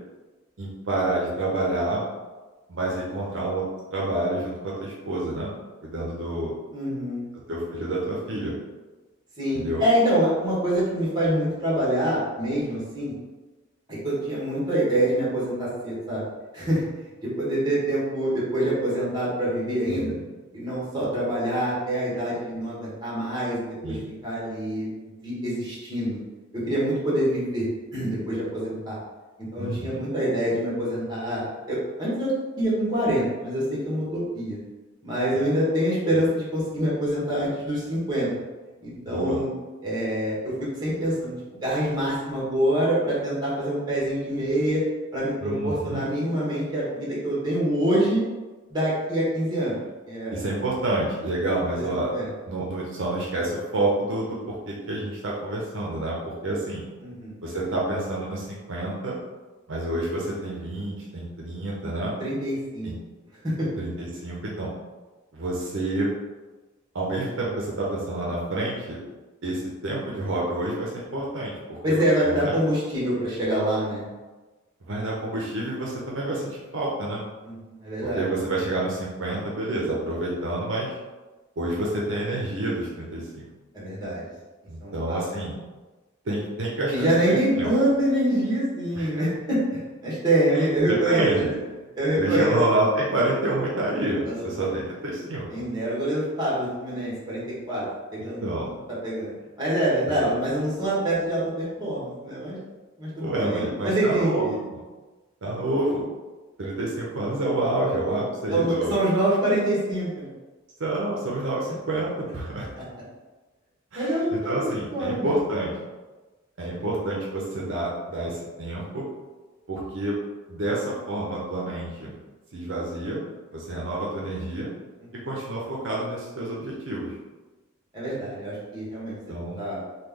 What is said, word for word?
em parar de trabalhar, mas encontrar um outro trabalho junto com a tua esposa, né, cuidando do do teu filho e da tua filha, Sim. entendeu? É, então, uma uma coisa que me faz muito trabalhar mesmo, assim, é que eu tinha muito a ideia de me aposentar cedo, sabe. De poder ter tempo depois de aposentado para viver ainda, Uhum. e não só trabalhar até a idade de não aguentar mais e depois Sim. ficar ali vi existindo. Eu queria muito poder viver depois de aposentar. Então eu tinha Uhum. muita ideia de me aposentar eu antes eu ia com quarenta, mas eu sei que é uma utopia. Mas eu ainda tenho a esperança de conseguir me aposentar antes dos cinquenta. Boa. Então, eh, eu fico sempre pensando, tipo, gás máximo agora para tentar fazer um pezinho de meia, para me proporcionar Uhum. minimamente a vida que eu tenho hoje, daqui a quinze anos. É, Isso é importante, legal, mas pois ó, é. não não só não esquece o foco do do porquê que a gente está conversando, né, porque assim, Uhum. você está pensando nos cinquenta, mas hoje você tem vinte, tem trinta, né, trinta e e cinco. trinta e cinco, então, você ao mesmo tempo que você está pensando lá na frente, esse tempo de hobby hoje vai ser importante, porque Pois é, vai me dar né combustível para chegar lá, né. vai dar combustível e você também vai sentir falta, né. Hum, é Porque aí verdade. você vai chegar nos cinquenta, beleza, aproveitando, mas hoje você tem a energia dos trinta e cinco. É verdade, isso é um Então, fato. assim, tem tem E já questões nem desse tem tempo. tanta energia assim, né. Mas tem, eu eu reconheço, Depende. eu Cristiano reconheço. Ronaldo tem quarenta e um e tá aí, você só tem trinta e cinco. Quem dera o goleiro Fábio do Fluminense, quarenta e quatro, pegando Então, tá pegando. Mas é verdade, mas exato. eu não sou um atleta de alta performance, né, mas mas tudo Ué, mas bem. Mas mas tá enfim. novo, pô, tá novo. trinta e cinco anos é o auge, é o ápice aí São do são os novos quarenta e cinco. São, são os novos cinquenta, pô. Mas eu não Então, assim, é importante. É importante você dar dar esse tempo, porque dessa forma a tua mente se esvazia, você renova a tua energia e continua focado nesses teus objetivos. É verdade, eu acho que realmente você Então tá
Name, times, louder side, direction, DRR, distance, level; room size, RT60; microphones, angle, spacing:
voice 1, 0.6-2.0 2.7-3.6 3.9-5.5 5.8-6.5 7.5-8.5 9.5-9.8 19.9-20.2 23.8-24.1 29.6-30.0 39.1-39.4 45.4-46.0 50.3-52.1 52.5-56.8 57.4-59.2 59.7-62.1 62.8-62.9 63.8-64.7 65.3-66.1 66.9-69.0 69.4-72.5 74.8-77.2 78.0-81.0 81.6-83.5 84.7-85.6 86.2-87.7 89.0-89.1 90.9-91.5 92.2-95.5 98.4-98.7 100.1-100.3 103.2-104.8 105.4-106.0 106.6-109.0 110.8-112.7 113.9-115.7 116.6-119.1 119.7-120.2 120.5-122.1 122.5-123.2 123.5-124.7 125.2-127.2 129.3-129.6, right 2 dB, 65° right, -4 dB, 0.6 m, -28 dB
voice 2, 6.7-7.2 9.4-13.1 13.9-16.2 16.5-20.1 20.5-24.0 24.2-26.2 26.5-27.6 27.9-29.0 29.5-32.3 32.6-34.6 35.0-38.3 38.8-39.5 39.8-40.5 40.8-44.8 45.1-48.2 48.7-49.8 50.1-50.4 51.7-51.8 52.1-52.3 57.0-57.4 62.2-62.9 63.4-63.7 71.8-74.0 77.4-78.3 83.7-84.2 84.8-85.2 86.9-91.4 92.0-92.6 94.3-94.5 95.5-97.9 98.1-98.4 99.0-102.6 103.0-104.6 108.5-110.3 112.7-112.8 113.9-115.3 125.0-125.1 127.9-129.1 129.6-129.8, right 1 dB, 20° right, -7 dB, 1.2 m, -25 dB
3.1 x 2.2 x 3.6 m, 1.2 s
head